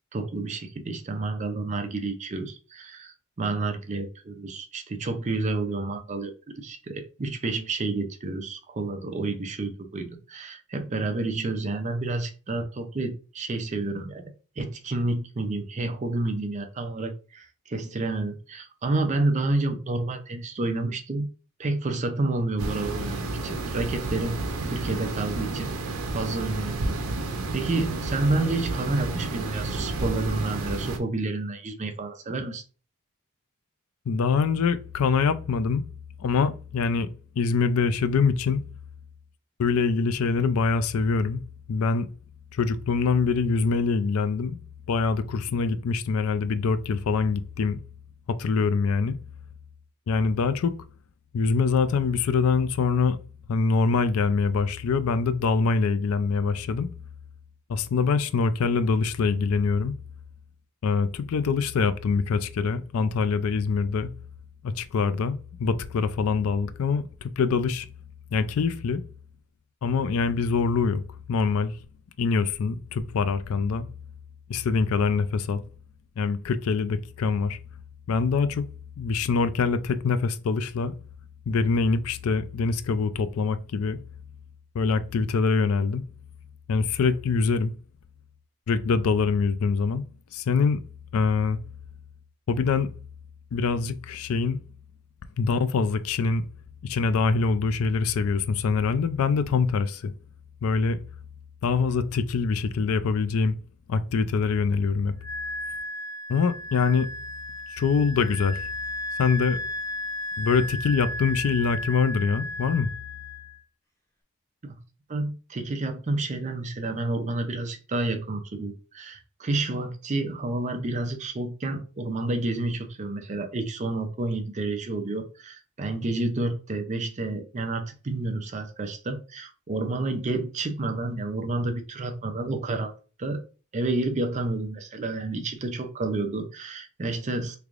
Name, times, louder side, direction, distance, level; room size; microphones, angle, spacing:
voice 1, 0.1-6.3 6.6-14.3 14.6-21.3 21.6-24.4 24.7-27.0 27.5-32.6 114.6-114.8 115.1-132.9 133.2-133.4 133.7-137.6, right 2 dB, 35° right, 0.5 m, -30 dB
sound 1, 22.6-31.0, right 2 dB, 80° right, 0.6 m, -31 dB
voice 2, 34.1-35.8 36.2-37.1 37.4-38.6 39.6-41.4 41.7-42.1 42.5-44.6 44.9-47.8 48.3-49.1 50.1-50.7 51.3-53.2 53.5-56.9 57.7-59.9 60.8-64.1 64.6-67.9 68.3-69.0 69.8-71.0 71.3-71.8 72.2-73.9 74.5-75.6 76.2-77.6 78.1-78.6 79.0-80.9 81.5-84.0 84.7-86.0 86.7-87.7 88.7-90.0 90.3-90.8 91.1-91.6 92.5-92.9 93.5-94.6 95.4-96.4 96.8-100.1 100.6-101.0 101.6-103.6 103.9-105.2 106.3-107.1 107.7-108.7 109.2-109.6 110.4-112.9, left 5 dB, 75° left, 0.4 m, -24 dB
Wind instrument woodwind instrument, 105.2-113.5, left 1 dB, 15° left, 0.7 m, -34 dB
3.4 x 3.3 x 2.4 m
head